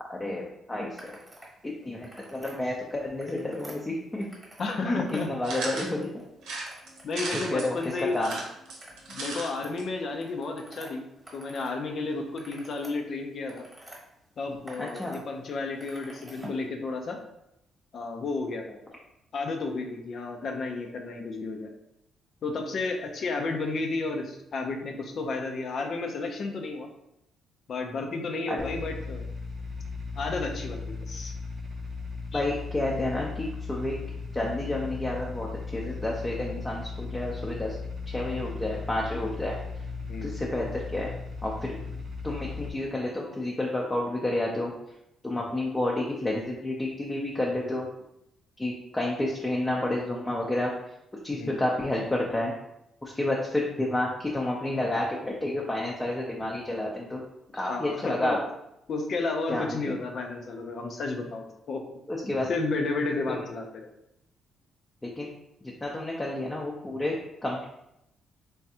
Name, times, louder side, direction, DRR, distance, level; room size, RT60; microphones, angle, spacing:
voice 1, 0.1-1.2 1.6-4.3 4.9-5.0 5.3-6.1 7.3-7.8 8.1-8.4 14.8-15.2 28.5-28.6 32.3-34.0 34.3-37.8 38.1-39.6 40.2-41.1 41.4-41.8 42.2-44.7 45.2-47.9 48.6-50.7 51.2-52.5 53.0-57.2 57.5-58.4 59.5-59.9 62.1-62.5 63.3-63.4 65.0-65.3 65.8-67.1 67.4-67.7, left 1 dB, 15° left, -3 dB, 0.6 m, -30 dB
Slowly using the scrollwheel on an old mouse, 0.9-1.5 1.9-2.6 3.0-4.8 5.0-6.2 6.6-7.3 7.6-11.8 12.1-14.0 14.4-15.2 15.5-16.6, right 1 dB, 10° right, 1.2 m, -48 dB
voice 2, 4.6-5.3 7.0-8.2 9.1-11.0 11.3-13.6 14.4-17.2 17.9-18.8 19.3-21.7 22.4-26.9 27.7-29.3 30.2-31.3 32.3-32.4 40.1-40.4 51.4-51.6 57.5-58.4 58.9-61.8 62.5-63.9, left 3 dB, 55° left, 4 dB, 0.6 m, -32 dB
sound 1, 5.4-5.9 6.4-7.7 8.1-9.5 9.8-9.9 10.1-10.2, right 3 dB, 85° right, 0.9 m, -35 dB
sound 2, 28.6-42.7, left 4 dB, 45° right, 0.5 m, -37 dB
3.5 x 3.1 x 2.8 m, 0.82 s
cardioid pair, 90°, 0 cm